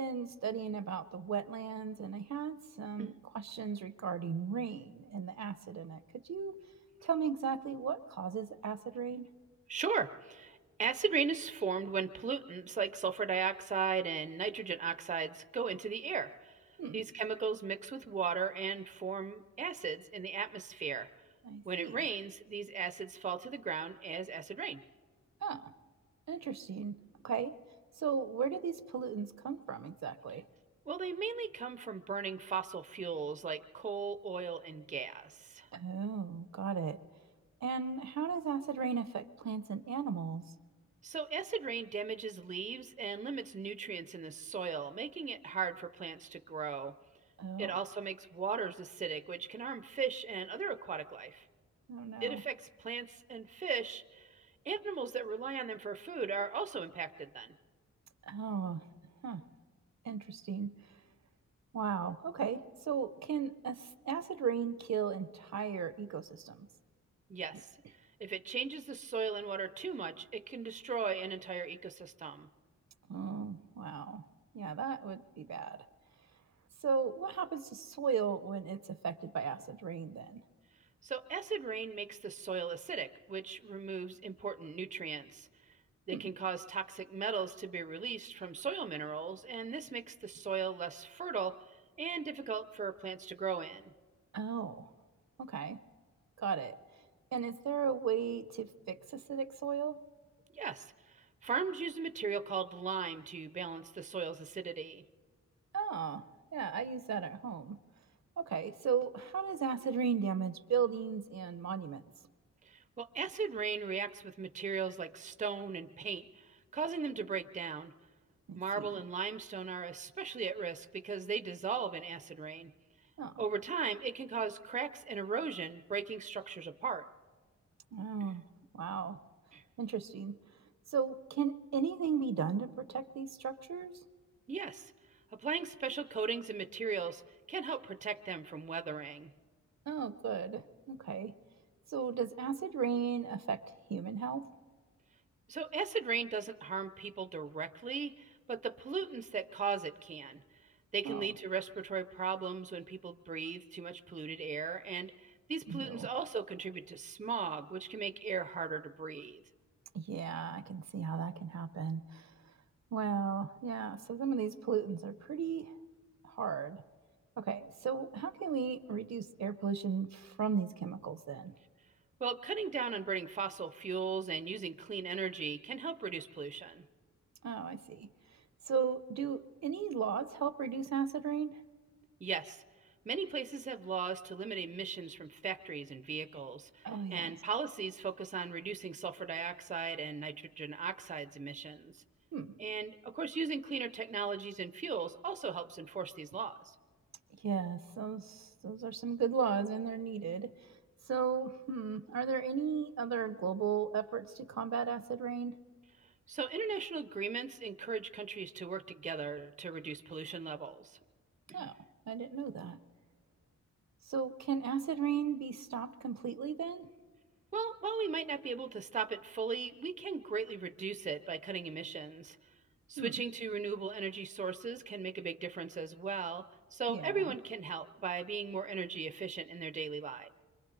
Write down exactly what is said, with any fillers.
been studying about the wetlands and I had some questions regarding rain and the acid in it. Could you tell me exactly what causes acid rain? Sure. Acid rain is formed when pollutants like sulfur dioxide and nitrogen oxides go into the air. Hmm, These chemicals mix with water and form acids in the atmosphere. I When it see. rains, these acids fall to the ground as acid rain. Oh, interesting. Okay. So where do these pollutants come from exactly? Well, they mainly come from burning fossil fuels like coal, oil, and gas. Oh, got it. And how does acid rain affect plants and animals? So, acid rain damages leaves and limits nutrients in the soil, making it hard for plants to grow. It Oh, also makes waters acidic, which can harm fish and other aquatic life. oh It no. affects plants and fish. Animals that rely on them for food are also impacted then. Oh, huh. Interesting. Wow. Okay. So can ac- acid rain kill entire ecosystems? Yes, if it changes the soil and water too much, it can destroy an entire ecosystem. Oh, wow. Yeah, that would be bad. So what happens to soil when it's affected by acid rain then? So, acid rain makes the soil acidic, which removes important nutrients. They Hmm. can cause toxic metals to be released from soil minerals, and this makes the soil less fertile and difficult for plants to grow in. Oh, okay. Got it. And is there a way to fix acidic soil? Yes, farms use a material called lime to balance the soil's acidity. Oh, yeah, I use that at home. Okay, so how does acid rain damage buildings and monuments? Well, acid rain reacts with materials like stone and paint, causing them to break down. I Marble see. and limestone are especially at risk because they dissolve in acid rain. Oh, Over time, it can cause cracks and erosion, breaking structures apart. oh, wow. Interesting. So, can anything be done to protect these structures? Yes, applying special coatings and materials can help protect them from weathering. Oh, good. Okay. So, does acid rain affect human health? So, acid rain doesn't harm people directly, but the pollutants that cause it can. They can lead Oh, to respiratory problems when people breathe too much polluted air, and these pollutants ew. also contribute to smog, which can make air harder to breathe. Yeah, I can see how that can happen. Well, yeah, so some of these pollutants are pretty hard. Okay, so how can we reduce air pollution from these chemicals then? Well, cutting down on burning fossil fuels and using clean energy can help reduce pollution. Oh, I see. So, do any laws help reduce acid rain? Yes, many places have laws to limit emissions from factories and vehicles, Oh, and yes. policies focus on reducing sulfur dioxide and nitrogen oxides emissions. Hmm. And of course, using cleaner technologies and fuels also helps enforce these laws. Yes, those those are some good laws and they're needed. So, hmm, are there any other global efforts to combat acid rain? So, international agreements encourage countries to work together to reduce pollution levels. Oh, I didn't know that. So, can acid rain be stopped completely then? Well, while we might not be able to stop it fully, we can greatly reduce it by cutting emissions. Hmm. Switching to renewable energy sources can make a big difference as well. So, Yeah. everyone can help by being more energy efficient in their daily lives.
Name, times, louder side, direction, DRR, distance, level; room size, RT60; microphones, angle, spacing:
voice 1, 0.0-6.6 7.0-9.3 16.8-17.0 21.4-21.9 25.4-25.7 26.3-27.0 27.2-27.5 28.0-30.4 35.7-37.0 37.6-40.5 47.4-47.8 51.9-52.4 58.3-58.8 59.2-59.4 60.0-60.7 61.7-66.7 73.1-74.2 74.5-75.8 76.8-80.4 86.1-86.3 94.3-94.9 95.4-95.8 96.4-96.7 97.3-100.0 105.7-106.2 106.5-107.8 108.4-112.0 118.5-118.9 123.2-123.3 127.9-128.5 128.7-129.2 129.8-130.4 130.9-133.9 139.9-141.3 141.9-143.6 143.9-144.5 151.0-151.3 155.7-156.1 159.9-162.3 162.9-165.8 166.2-166.8 167.4-171.5 177.4-178.1 178.7-181.6 186.8-187.3 192.3-192.5 197.4-200.5 201.1-205.6 211.5-211.7 212.1-212.8 214.1-216.9 223.0-223.2 226.9-227.1, right 7 dB, 65° right, 14 dB, 0.7 m, -36 dB
voice 2, 9.7-16.6 16.9-21.1 21.7-24.8 30.9-35.7 41.0-46.9 47.6-51.5 52.2-57.5 67.3-67.6 68.2-72.5 81.0-85.5 86.1-91.5 92.0-93.9 100.5-105.0 112.7-117.9 118.5-122.7 123.4-127.0 128.2-128.3 129.5-129.6 134.5-134.9 135.4-137.2 137.5-139.3 145.5-150.4 150.9-159.4 172.2-176.8 182.2-182.6 183.1-191.9 192.6-196.7 206.3-211.0 211.5-211.6 217.5-222.4 222.9-226.4 226.7-230.3, right 6 dB, 25° right, 11 dB, 0.5 m, -38 dB
28.0 x 24.5 x 3.9 m, 1.5 s
wide cardioid pair, 145°, 30 cm